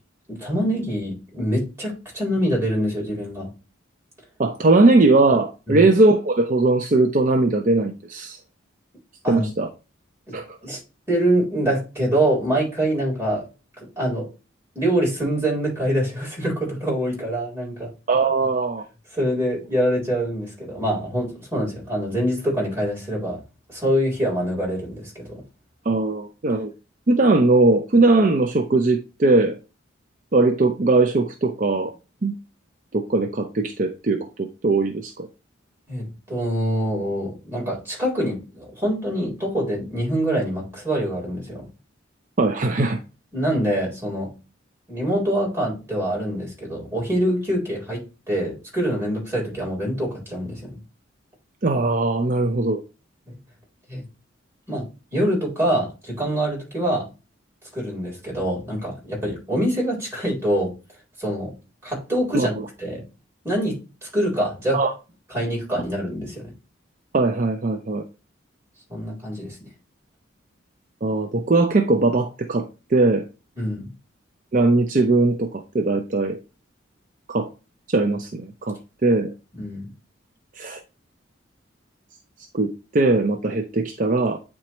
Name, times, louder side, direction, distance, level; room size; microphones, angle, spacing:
voice 1, 0.3-3.5 5.7-5.9 9.2-9.5 10.3-10.4 10.6-10.8 11.1-13.5 14.0-14.3 14.8-17.9 19.1-23.4 23.7-25.4 26.5-26.6 35.9-41.7 43.3-44.3 44.9-50.8 53.3-53.4 53.9-54.0 54.7-57.1 57.7-60.7 61.2-61.5 61.8-63.0 63.4-64.8 65.3-66.5 68.9-69.7 73.6-73.9 79.5-79.9, equal, 15° right, 3.8 m, -25 dB
voice 2, 4.4-8.4 9.3-9.7 10.3-10.6 18.1-18.8 25.9-26.7 27.1-29.6 30.3-31.9 32.2-32.4 32.9-35.3 42.4-43.0 51.6-52.8 62.3-62.5 64.7-64.9 67.1-68.0 71.0-73.3 74.5-76.4 77.3-77.5 77.9-78.8 79.0-79.3 80.6-80.8 82.5-84.4, right 2 dB, 40° right, 0.6 m, -20 dB
8.6 x 4.5 x 3.0 m
head